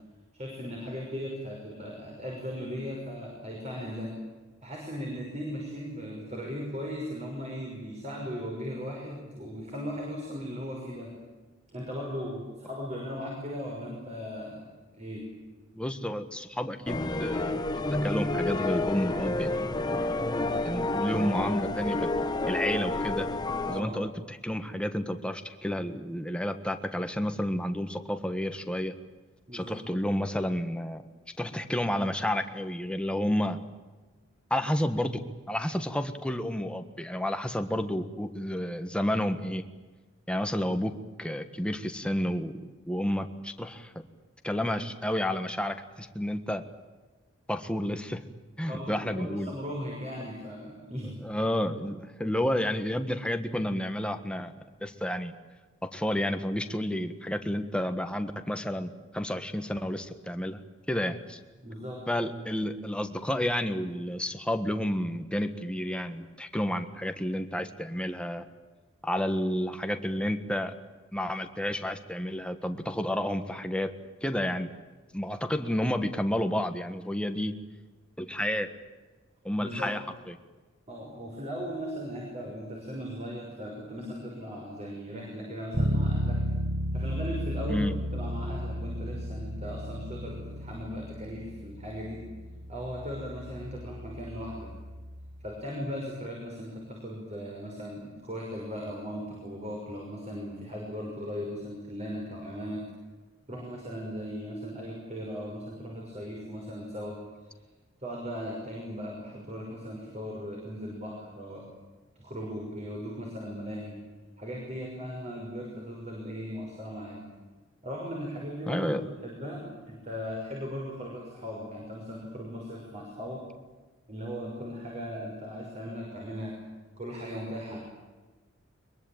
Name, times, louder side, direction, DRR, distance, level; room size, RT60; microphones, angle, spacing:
voice 1, 0.3-4.2 4.6-11.1 11.7-14.6 14.9-15.3 23.7-23.9 29.5-29.8 48.7-51.2 61.6-62.1 79.6-79.9 80.9-86.4 86.9-92.2 92.7-94.7 95.4-102.8 103.5-107.2 108.0-111.7 112.2-114.0 114.4-117.2 117.8-123.4 124.1-126.6 127.0-127.8, equal, 35° right, -1 dB, 6.0 m, -38 dB
voice 2, 15.7-17.5 18.0-19.5 20.6-22.1 22.5-23.3 23.7-29.0 29.5-31.0 31.4-33.6 34.5-39.6 40.3-43.9 44.4-46.6 47.5-48.2 48.6-49.5 51.2-54.5 54.8-55.3 55.8-60.6 60.9-61.4 62.1-68.5 69.0-70.7 71.1-73.9 74.2-74.7 75.1-77.5 78.2-78.7 79.4-80.4 87.7-87.9 118.7-119.0, left 1 dB, 5° left, 7 dB, 1.5 m, -30 dB
sound 1, 16.9-23.8, left 2 dB, 20° left, 1.4 m, -29 dB
Bass guitar, 85.7-95.5, equal, 65° right, 1.5 m, -34 dB
23.0 x 22.5 x 8.9 m, 1.3 s
head